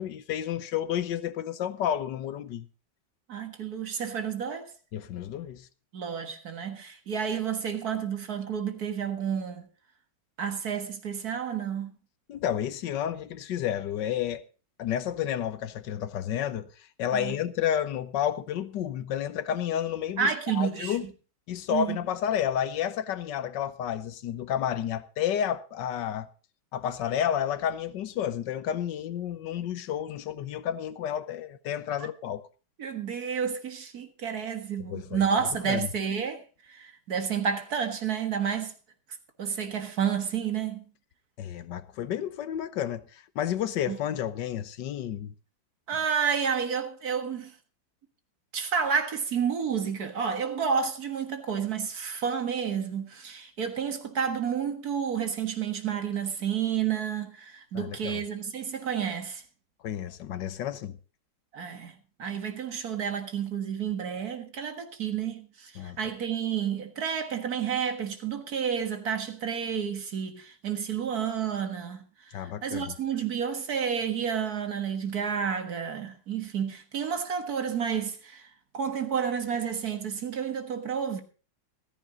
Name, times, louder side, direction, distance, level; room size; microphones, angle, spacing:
voice 1, 0.0-2.7 4.9-5.7 12.3-14.4 14.8-16.7 17.0-20.3 20.6-21.1 21.5-26.3 26.7-32.4 34.9-35.2 35.6-35.9 41.4-45.3 57.7-58.2 59.8-61.0 65.8-66.0 72.3-72.9, left 10 dB, 75° left, 1.4 m, -31 dB
voice 2, 3.3-4.7 5.9-9.7 10.4-12.0 17.1-17.3 20.2-21.1 21.7-22.0 32.0-32.1 32.8-38.8 39.4-40.9 43.9-44.0 45.9-47.6 48.5-59.4 61.5-61.9 62.2-72.1 72.3-81.2, right 7 dB, 55° right, 2.0 m, -30 dB
14.5 x 13.5 x 3.9 m
omnidirectional pair, 1.9 m